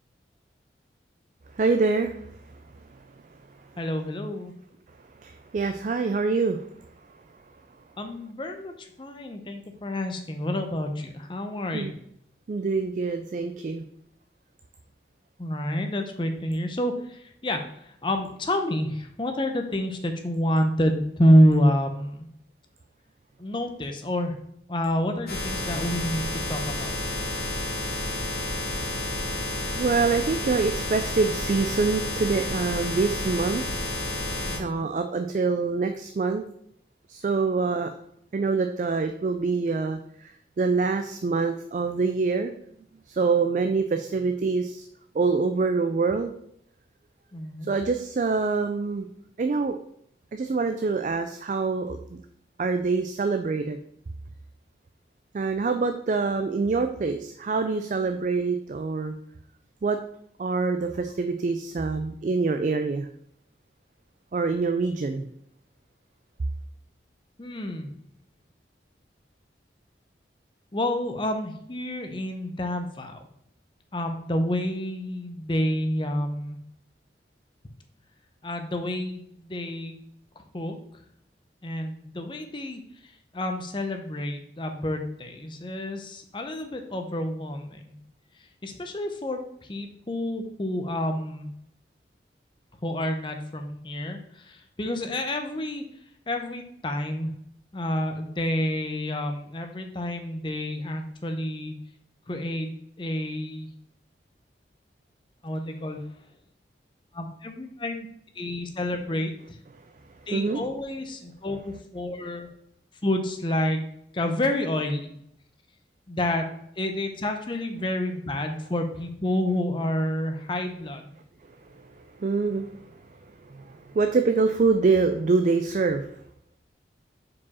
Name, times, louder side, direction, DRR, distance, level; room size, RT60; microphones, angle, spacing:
voice 1, 1.6-2.2 5.2-6.6 11.7-11.9 12.5-13.8 29.7-33.7 34.6-36.4 37.1-37.9 38.3-40.3 40.6-42.5 43.1-44.8 45.1-46.3 47.7-49.1 49.4-49.8 50.3-52.2 52.6-53.8 55.3-59.1 59.8-60.0 60.4-63.1 64.3-65.3 110.3-110.6 122.2-122.7 123.6-126.0, right 4 dB, 45° right, 7 dB, 0.3 m, -25 dB
voice 2, 3.8-4.5 8.0-11.9 15.4-22.3 23.4-24.4 24.7-27.3 34.4-34.9 47.3-47.7 67.4-67.9 70.7-73.2 73.9-76.6 78.4-80.0 80.4-80.8 81.6-87.9 88.6-91.5 92.8-95.8 96.3-97.3 97.7-101.7 102.3-102.7 103.0-103.7 105.4-106.0 107.1-108.1 108.3-109.6 110.3-112.5 113.0-113.8 114.1-115.1 116.1-116.5 116.8-121.2, left 1 dB, 25° left, 5 dB, 0.6 m, -28 dB
sound 1, 25.3-34.6, left 2 dB, 60° left, 1.2 m, -30 dB
4.9 x 4.7 x 4.2 m, 0.73 s
head